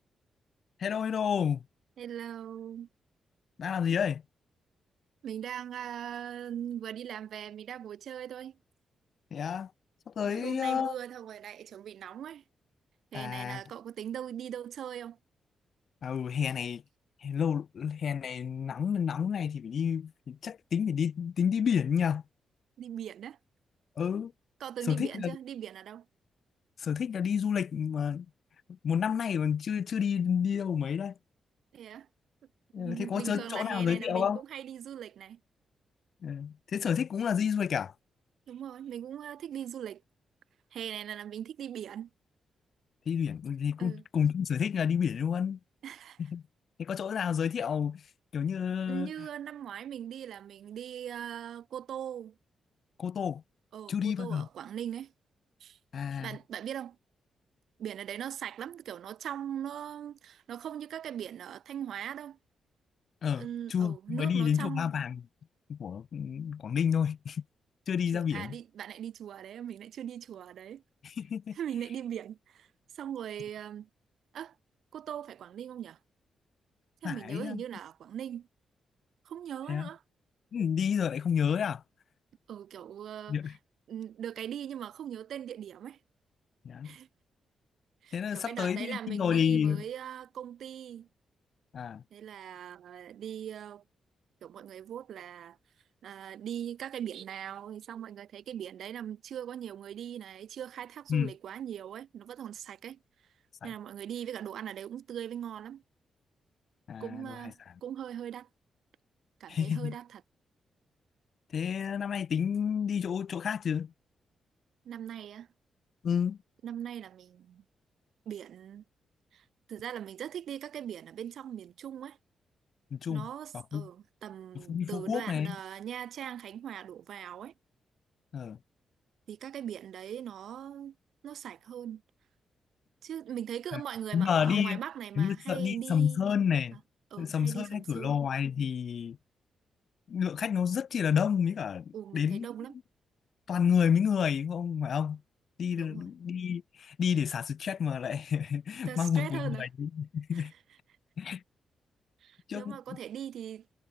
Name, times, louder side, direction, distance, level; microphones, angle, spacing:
voice 1, 0.8-1.6 3.6-4.2 9.3-9.7 10.1-10.9 13.1-13.6 16.0-16.8 17.2-22.2 24.0-24.3 24.9-25.4 26.8-28.3 28.7-31.1 32.7-34.4 36.2-37.9 43.1-45.6 46.2-46.4 46.8-48.0 48.3-49.1 53.0-53.4 53.9-54.5 55.9-56.4 63.2-65.2 65.7-67.4 67.9-68.6 71.0-71.6 77.0-77.6 79.7-79.9 80.5-81.8 83.3-83.5 86.6-87.0 88.1-89.8 91.7-92.0 101.1-101.3 103.6-103.7 106.9-107.3 109.5-110.0 111.5-113.9 116.0-116.4 122.9-123.3 123.5-123.9 124.7-125.6 128.3-128.6 133.7-133.8 134.1-134.8 135.2-136.8 137.2-139.2 140.1-142.5 143.5-145.2 145.6-150.5 151.2-151.4 152.5-153.0, left 7 dB, 65° left, 0.4 m, -30 dB
voice 2, 2.0-2.9 5.2-8.6 10.2-12.4 13.1-15.2 22.8-23.4 24.6-26.1 31.7-32.1 32.8-35.4 38.5-40.0 40.7-42.1 43.8-44.0 45.8-46.2 48.9-52.4 53.7-55.1 55.6-55.8 56.2-57.0 57.8-62.4 63.4-64.9 68.1-70.8 71.5-72.7 72.9-73.9 74.3-74.6 74.9-76.0 77.0-78.5 79.2-80.0 82.5-83.5 83.9-86.0 86.8-87.1 88.0-91.1 92.1-93.8 94.4-95.6 96.0-103.0 103.6-105.8 107.0-108.5 109.4-110.2 114.9-115.5 116.6-117.6 118.3-118.8 119.3-122.2 123.1-127.5 129.3-130.9 131.2-132.0 133.0-136.2 136.7-136.8 137.1-138.2 141.9-142.7 145.8-146.1 148.9-149.6 150.3-150.5 152.2-153.7, right 10 dB, 75° right, 0.6 m, -40 dB
supercardioid pair, 45°, 0 cm